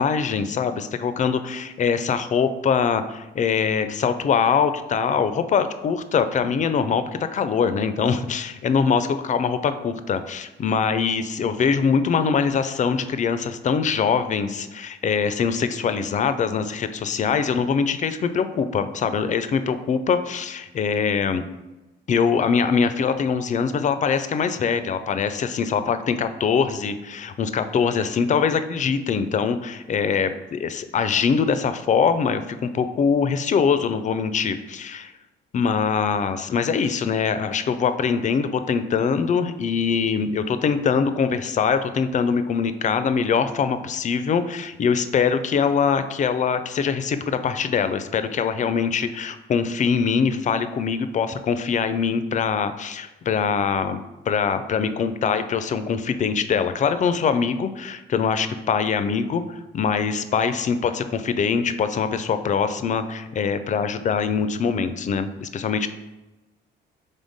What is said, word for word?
maquiagem, sabe? Você tá colocando é, essa roupa, é, salto alto e tal. Roupa curta, pra mim é normal porque tá calor, né? Então é normal você colocar uma roupa curta. Mas eu vejo muito uma normalização de crianças tão jovens é, sendo sexualizadas nas redes sociais. Eu não vou mentir que é isso que me preocupa, sabe? É isso que me preocupa. É, Eu, a minha, a minha filha ela tem onze anos, mas ela parece que é mais velha. Ela parece assim, se ela falar que tem catorze, uns catorze assim, talvez acreditem. Então, é, agindo dessa forma, eu fico um pouco receoso, não vou mentir. Mas, mas é isso, né? Acho que eu vou aprendendo, vou tentando e eu tô tentando conversar, eu tô tentando me comunicar da melhor forma possível e eu espero que ela, que ela, que seja recíproco da parte dela. Eu espero que ela realmente confie em mim e fale comigo e possa confiar em mim para para para me contar e para eu ser um confidente dela. Claro que eu não sou amigo, que eu não acho que pai é amigo, mas pai sim pode ser confidente, pode ser uma pessoa próxima é, para ajudar em muitos momentos, né? Especialmente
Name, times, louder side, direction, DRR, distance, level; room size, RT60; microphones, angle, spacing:
voice 1, 0.0-7.0 7.3-21.4 22.1-35.1 35.5-54.0 54.3-65.9, left 6 dB, 40° left, 11 dB, 0.4 m, -23 dB
3.6 x 3.4 x 4.0 m, 1.1 s
cardioid pair, 90°, 20 cm